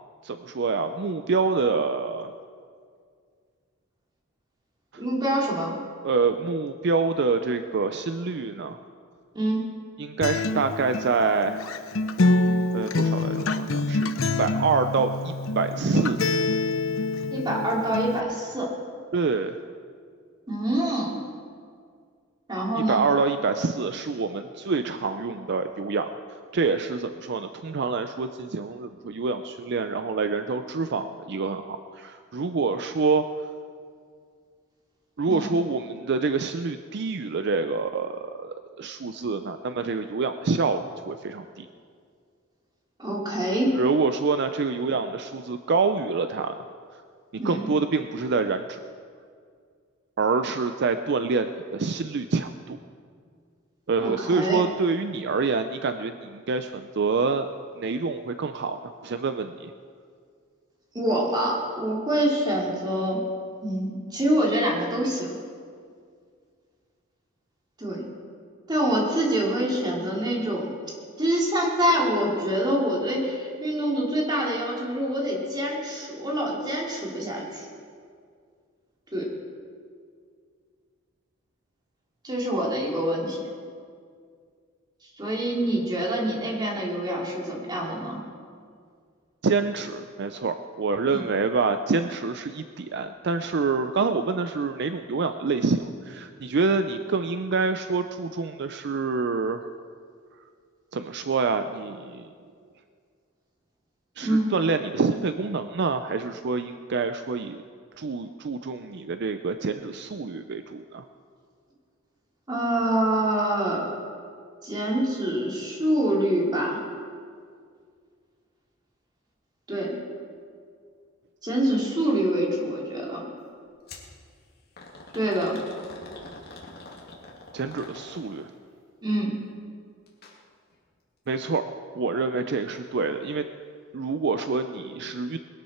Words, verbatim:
怎么说呀？目标的目标什么？呃，目标的这个心率呢，嗯应该是大概在呃多少来着？我想想，是一百二到一百四。一百二到一百四。对。嗯。然后一百二到一百四是我们最常用的有氧，这也是怎么说呢？通常来说进行怎么说有氧训练，然后来燃烧脂肪的一个很好。如果说如果说我们的这个心率低于了这个数字呢，那么这个有氧的效果就会非常低。OK。如果说呢，这个有氧的数字高于了它，你更多的并不是在燃脂，而是在锻炼你的心率强度。呃， okay. 所以说对于你而言，你感觉你应该选择哪一种会更好呢？先问问你。我嘛，我会选择，嗯，其实我觉得两个都行。对，但我自己会选择那种，其实现在我觉得我对运动的最大的要求是我得坚持，我老坚持不下去。对，这是我的一个问题。所以你觉得你那边的有氧是怎么样的呢？坚持，没错，我认为吧，坚持是一点，但是刚才我问的是哪种有氧的类型，你觉得你更应该说注重的是怎么说呀？你是锻炼你的心肺功能呢，还是说应该说以注注重你的这个减脂速率为主呢？呃，减脂速率吧。对，减脂速率为主，我觉得。对的。减脂的速率。嗯。没错，我认为这个是对的，因为如果说你是运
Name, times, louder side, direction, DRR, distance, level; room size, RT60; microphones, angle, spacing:
voice 1, 0.2-2.3 4.9-5.0 6.0-8.8 10.0-11.6 12.7-16.2 19.1-19.6 22.9-26.1 26.5-33.3 35.2-41.7 43.7-46.6 47.4-48.8 50.2-52.8 53.9-57.5 57.8-59.7 89.4-99.6 100.9-102.3 104.2-107.6 108.0-111.0 127.5-128.5 131.3-131.6 131.9-133.5 133.9-135.4, right 4 dB, 60° right, 9 dB, 0.5 m, -26 dB
voice 2, 5.0-5.7 9.3-9.6 17.3-18.7 20.5-21.2 22.5-23.0 35.3-35.5 43.0-43.7 47.4-47.7 54.0-54.6 60.9-63.2 63.6-65.3 67.8-68.1 68.7-70.7 71.2-77.7 79.1-79.3 82.2-83.4 85.2-88.2 104.2-104.5 112.5-113.9 114.6-116.8 119.7-120.0 121.4-123.2 125.1-125.6 129.0-129.4, right 1 dB, 20° right, -3 dB, 3.0 m, -26 dB
Acoustic guitar, 10.2-18.2, left 2 dB, 85° left, 0.7 m, -26 dB
Hits From The Bong, 123.9-124.1 124.8-128.4 130.1-130.4 130.7-130.8 131.7-131.8, left 2 dB, 50° left, 2.5 m, -44 dB
21.0 x 12.0 x 4.4 m, 2.1 s
head